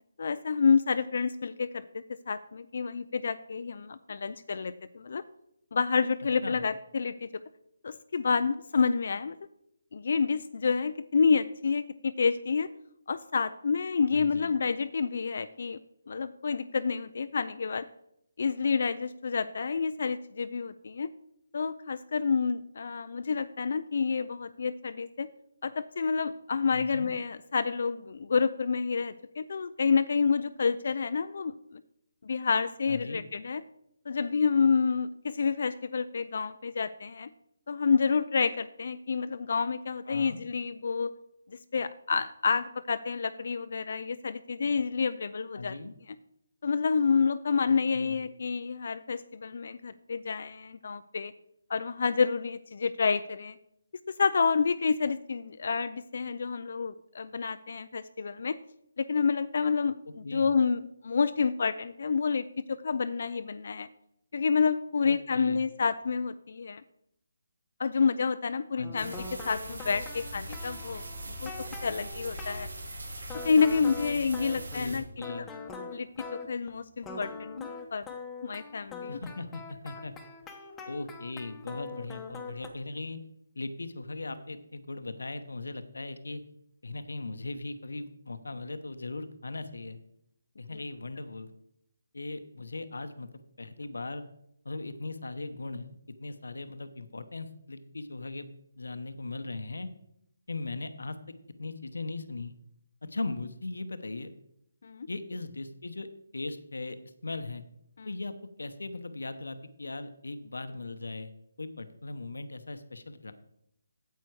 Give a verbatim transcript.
तो ऐसा हम सारे फ्रेंड्स मिलके करते थे साथ में कि वहीं पे जाके ही हम अपना लंच कर लेते थे। मतलब बाहर जो ठेले पे अच्छा। लगाते थे लिट्टी-चोखा, तो उसके बाद में समझ में आया मतलब ये डिश जो है कितनी अच्छी है, कितनी टेस्टी है और साथ में ये हाँ जी। मतलब डाइजेस्टिव भी है कि मतलब कोई दिक्कत नहीं होती है खाने के बाद, ईज़िली डाइजेस्ट हो जाता है, ये सारी चीज़ें भी होती हैं। तो ख़ासकर उम, अ, मुझे लगता है ना कि ये बहुत ही अच्छा डिश है और तब से मतलब हमारे घर जी। में सारे लोग गोरखपुर में ही रह चुके हैं, तो कहीं न कहीं वो जो कल्चर है ना, वो बिहार से ही हाँ जी। रिलेटेड है। तो जब भी हम किसी भी फेस्टिवल पे गाँव पे जाते हैं, तो हम ज़रूर ट्राई करते हैं कि मतलब गाँव में क्या होता है हाँ। ईज़िली वो जिस पे आ आग पकाते हैं, लकड़ी वगैरह ये सारी चीज़ें ईज़िली अवेलेबल हो हाँ जी। जाती हैं। तो मतलब हम लोग का मानना ओके। यही है कि हर फेस्टिवल में घर पे जाएँ, गाँव पे और वहाँ ज़रूर ये चीज़ें ट्राई करें। इसके साथ और भी कई सारी चीज़ अ, डिशें हैं जो हम लोग अ, बनाते हैं फेस्टिवल में। लेकिन हमें लगता है मतलब ओके। जो मोस्ट इम्पोर्टेंट है वो लिट्टी-चोखा बनना ही बनना है। क्योंकि मतलब पूरी ओके। फैमिली साथ में होती है और जो मज़ा होता है ना पूरी हाँ फैमिली के जी। साथ में बैठ के खाने का वो वो तो कुछ अलग ही होता है। तो कहीं न कहीं मुझे ये लगता है ना कि मतलब litti chokha is most important for my family. Okay, बहुत बढ़िया, बहुत बढ़िया। कहीं न कहीं लिट्टी-चोखा के आपने इतने गुण बताए तो मुझे लगता है कि कहीं न कहीं मुझे भी कभी मौका मिले तो ज़रूर खाना चाहिए। कहीं न जी। कहीं वंडरफुल। ये मुझे आज मतलब पहली बार मतलब इतनी सारे गुण, इतने सारे मतलब इम्पोर्टेंस लिट्टी-चोखा के जानने को मिल रहे हैं कि मैंने आज तक इतनी चीज़ें नहीं सुनी। अच्छा मुझे ये बताइए हुँ, कि इस डिश की जो टेस्ट है, स्मेल है, तो हुँ। ये आपको कैसे मतलब याद दिलाती कि यार एक बार मिल जाए? कोई पर्टिकुलर मोमेंट ऐसा स्पेशल रहा?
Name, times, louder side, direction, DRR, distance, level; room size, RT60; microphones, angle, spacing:
voice 1, 0.2-5.2 5.7-7.3 7.8-9.4 9.9-12.7 13.1-15.8 16.1-17.9 18.4-21.1 21.5-25.3 25.6-31.8 32.2-33.6 34.1-37.3 37.7-41.1 41.5-45.8 46.6-51.3 51.7-53.6 54.1-58.6 59.0-63.9 64.3-66.8 67.8-71.5 71.8-72.7 73.4-75.5 75.9-78.1 78.4-79.2 104.8-105.1 108.0-108.1, left 5 dB, 55° left, 12 dB, 0.4 m, -29 dB
voice 2, 14.1-14.5 26.7-27.1 32.9-33.2 40.1-40.4 45.5-45.9 47.9-48.2 60.2-60.5 65.0-65.6 68.8-69.1 74.7-75.5 79.1-80.1 80.9-83.2 83.5-86.4 86.8-90.0 90.6-91.5 92.1-93.3 93.6-94.2 94.6-99.9 100.5-101.2 101.6-102.5 103.0-104.3 105.1-107.0 107.2-107.6 108.1-111.3 111.6-113.3, left 3 dB, 90° left, 10 dB, 0.9 m, -38 dB
sound 1, 68.8-72.7 73.3-76.7 77.0-82.7, left 4 dB, 10° left, 1.1 m, -43 dB
sound 2, 69.0-75.0, right 1 dB, 85° right, 4.5 m, -41 dB
9.1 x 8.2 x 4.7 m, 0.77 s
hypercardioid pair, 165°, 0 cm